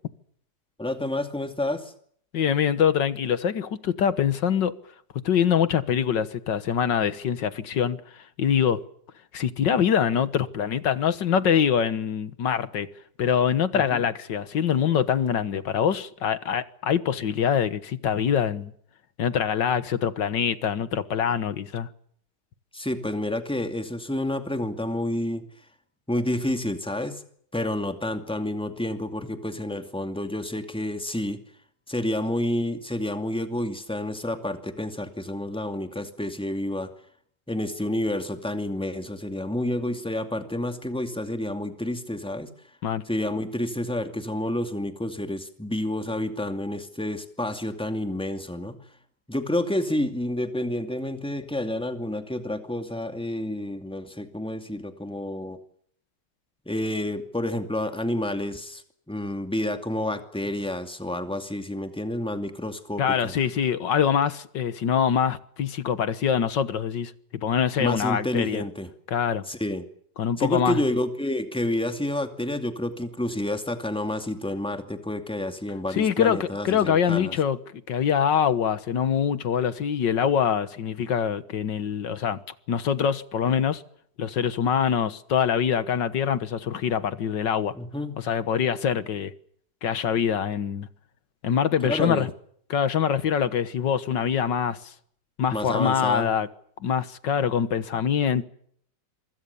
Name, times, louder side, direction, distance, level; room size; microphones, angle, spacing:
voice 1, 0.8-1.9 13.7-14.0 22.7-25.5 26.1-27.2 27.5-31.4 31.9-36.9 37.5-42.5 43.1-48.8 49.3-55.6 56.7-58.8 59.1-63.3 67.8-68.9 69.5-69.9 70.4-77.4 87.8-88.2 91.8-92.3 95.5-96.3, left 1 dB, 5° left, 2.3 m, -29 dB
voice 2, 2.3-4.7 5.2-8.8 9.3-12.9 13.2-18.7 19.2-21.9 42.8-43.0 63.0-67.1 67.4-68.6 69.1-69.4 70.2-70.8 75.9-77.6 77.9-82.4 82.7-83.8 84.2-87.7 88.2-89.3 89.8-90.9 91.4-92.3 92.7-94.9 95.4-96.5 96.8-98.4, left 8 dB, 80° left, 2.0 m, -24 dB
27.0 x 24.5 x 7.0 m
omnidirectional pair, 1.9 m